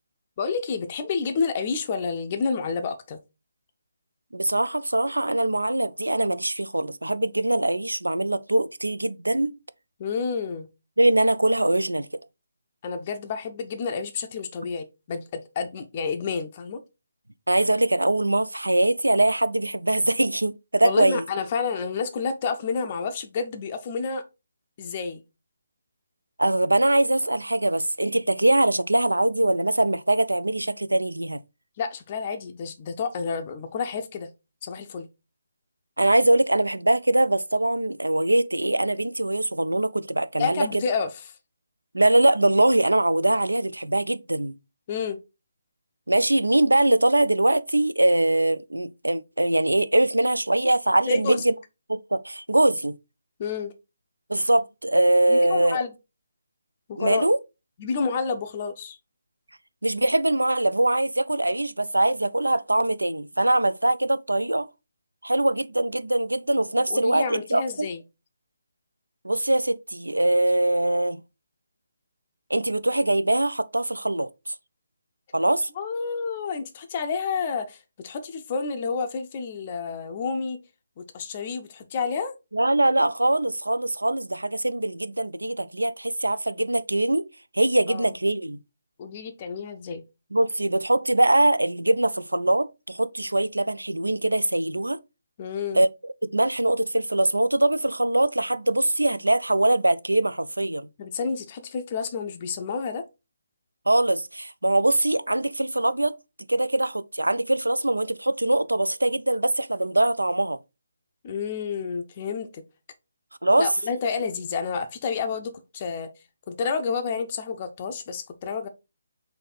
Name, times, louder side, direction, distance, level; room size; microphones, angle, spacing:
voice 1, 0.4-3.2 10.0-10.7 12.8-16.8 20.8-24.2 24.8-25.2 31.8-34.3 34.6-35.1 40.4-41.3 44.9-45.2 51.1-51.4 53.4-53.7 55.3-55.9 56.9-57.3 57.8-59.0 66.8-68.0 75.8-80.6 81.0-82.3 87.9-88.1 89.0-90.0 95.4-95.8 101.0-103.0 111.2-112.6 113.6-116.1 116.5-118.7, left 5 dB, 30° left, 0.5 m, -29 dB
voice 2, 4.3-9.6 11.0-12.1 17.5-21.2 26.4-31.4 36.0-40.7 41.9-44.6 46.1-51.5 51.9-53.0 54.3-55.8 57.0-57.4 59.8-64.7 65.2-67.9 69.2-71.2 72.5-74.3 75.3-75.7 82.5-87.2 87.5-88.6 90.3-95.0 95.7-95.9 96.2-100.9 103.9-106.2 106.5-110.6 113.4-113.7, right 1 dB, 75° right, 0.3 m, -22 dB
4.0 x 2.6 x 3.9 m
figure-of-eight pair, 145°, 0 cm